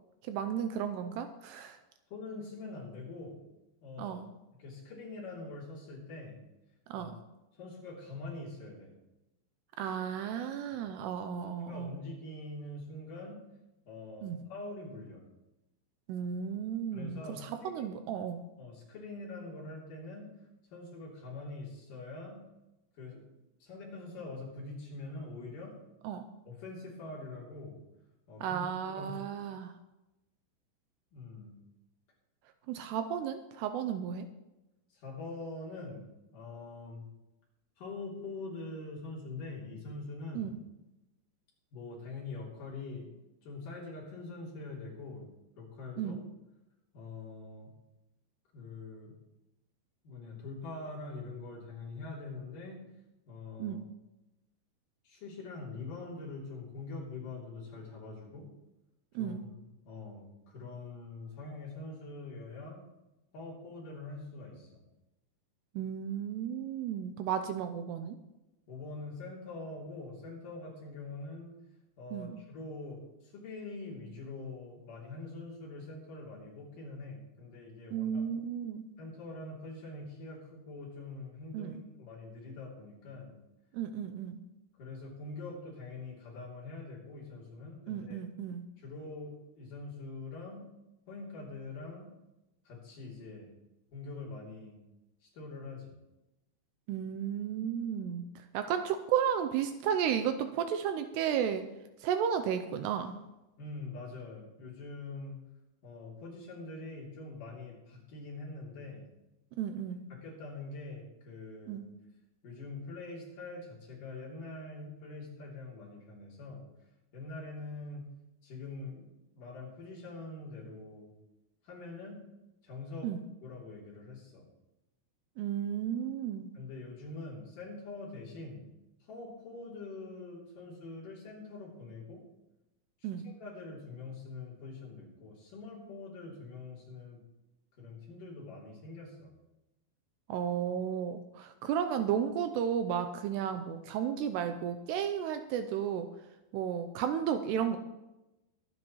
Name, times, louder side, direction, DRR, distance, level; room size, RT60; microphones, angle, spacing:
voice 1, 0.2-1.8 4.0-4.3 6.9-7.2 9.8-12.0 14.2-14.4 16.1-18.4 26.0-26.3 28.4-29.7 32.7-34.3 40.4-40.6 46.0-46.2 53.6-53.8 59.2-59.4 65.8-68.2 72.1-72.4 77.9-78.8 81.5-81.7 83.7-84.4 87.9-88.6 96.9-101.7 102.0-103.2 109.6-110.1 111.7-111.9 123.0-123.2 125.4-126.5 133.0-133.3 140.3-146.1 146.5-147.8, right 8 dB, 80° right, 8 dB, 2.6 m, -33 dB
voice 2, 2.1-3.4 3.8-4.2 4.6-6.4 6.9-7.1 7.6-8.9 10.7-10.9 11.4-13.4 13.9-15.2 16.9-17.9 18.6-20.3 20.7-22.4 23.0-23.2 23.6-25.7 26.5-27.8 28.3-28.6 29.0-29.2 31.1-31.5 34.9-36.1 36.3-37.0 37.8-40.6 41.7-43.1 43.4-45.3 45.6-46.2 46.9-47.7 48.5-49.2 50.0-52.8 53.3-53.8 55.0-58.5 59.2-59.4 59.8-62.8 63.3-64.7 68.7-71.5 72.0-78.2 79.0-83.3 84.8-88.2 88.8-90.6 91.1-92.1 92.6-93.5 93.9-94.8 95.3-95.9 103.6-105.4 105.8-109.0 110.1-111.8 112.4-116.6 117.1-118.1 118.4-119.1 119.3-121.1 121.6-122.2 122.6-123.1 123.4-124.4 126.5-128.6 129.1-132.2 133.0-133.1 133.4-137.2 137.8-139.3, left 3 dB, 50° left, -5 dB, 4.4 m, -44 dB
22.5 x 9.4 x 3.1 m, 0.98 s
omnidirectional pair, 5.1 m